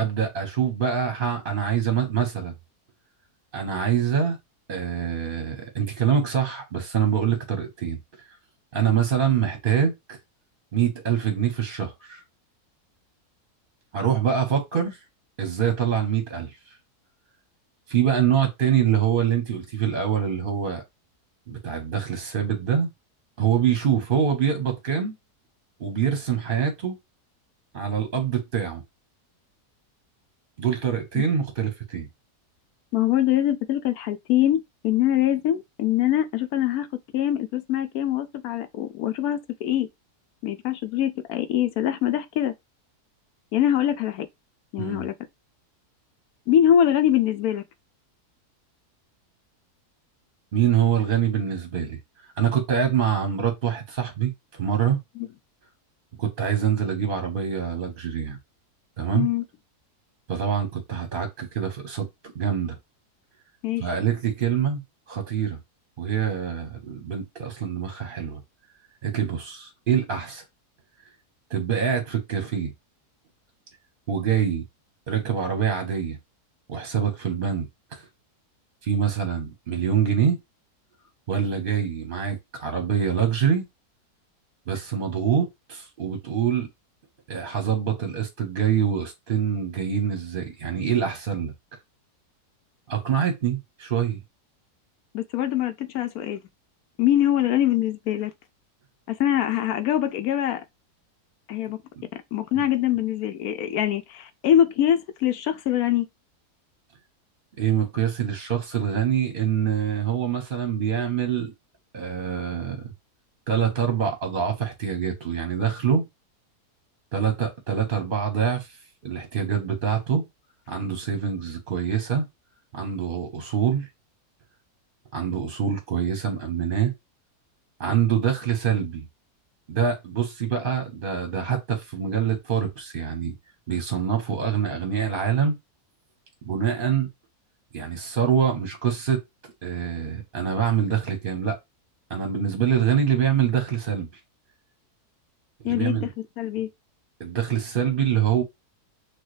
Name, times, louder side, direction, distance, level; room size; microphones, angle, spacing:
voice 1, 0.0-2.5 3.5-4.4 4.7-8.0 8.7-10.2 10.7-12.2 13.9-15.0 15.4-16.8 17.9-20.8 21.5-22.9 23.4-25.1 25.8-27.0 27.7-28.8 30.6-32.1 44.8-45.1 50.5-55.0 56.2-58.4 59.0-59.3 60.3-62.1 62.3-62.8 63.8-64.8 65.1-65.6 66.0-68.4 69.0-70.4 71.5-72.7 74.1-74.6 75.1-76.2 76.7-78.0 78.8-80.4 81.3-83.6 84.7-86.7 87.3-91.5 92.9-94.2 102.5-102.6 107.6-111.5 111.9-112.9 113.5-116.0 117.1-118.8 119.0-120.2 120.7-122.3 122.7-123.9 125.1-126.9 127.8-129.1 129.7-133.3 133.7-135.6 136.4-137.1 137.7-139.2 139.6-141.6 142.1-144.1 145.6-146.1 147.2-148.4, right 8 dB, 40° right, 0.9 m, -25 dB
voice 2, 32.9-36.9 37.1-39.9 40.4-42.5 43.5-44.3 44.7-45.1 46.5-47.6 55.2-55.3 59.1-59.4 63.6-63.9 95.1-96.4 97.0-98.3 99.1-100.6 101.5-101.8 102.1-106.1 145.6-146.1 146.4-146.7, left 11 dB, 70° left, 1.1 m, -23 dB
6.2 x 2.3 x 3.1 m
omnidirectional pair, 1.7 m